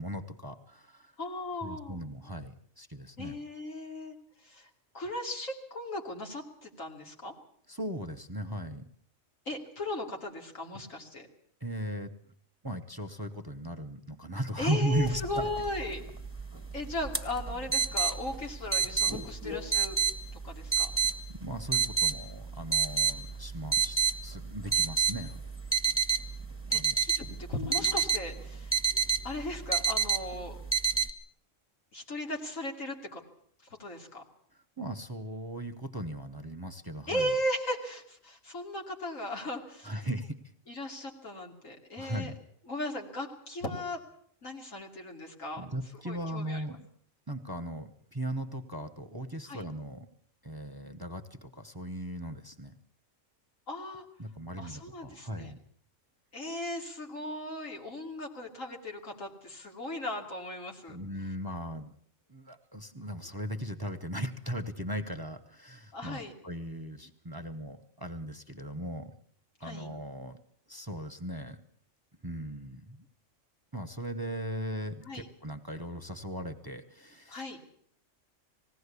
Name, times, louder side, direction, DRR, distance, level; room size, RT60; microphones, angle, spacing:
voice 1, 0.0-1.1 1.6-3.4 7.7-8.8 11.6-12.1 12.6-15.5 21.3-25.4 26.7-27.0 34.8-37.3 39.8-40.4 42.0-42.4 45.6-46.9 47.3-50.1 50.4-52.7 54.2-55.6 60.9-61.9 62.3-69.1 69.6-70.4 70.7-71.6 72.2-73.1 73.7-77.5, right 1 dB, 20° right, 10 dB, 1.0 m, -37 dB
voice 2, 1.2-2.0 3.2-4.2 4.4-4.7 4.9-7.3 9.5-11.3 14.6-16.0 16.7-20.0 20.4-20.9 26.6-28.8 29.2-30.6 31.9-33.2 33.8-34.2 37.1-39.9 40.7-42.3 42.7-44.0 44.4-45.6 46.0-46.6 49.5-49.6 53.7-54.1 54.6-55.5 56.3-61.0 65.9-66.3 69.6-69.9 75.1-75.3 77.3-77.6, left 1 dB, 85° left, 2 dB, 3.1 m, -37 dB
sound 1, 15.0-31.1, right 6 dB, 10° left, 1.4 m, -30 dB
20.0 x 16.5 x 8.3 m, 0.63 s
omnidirectional pair, 1.3 m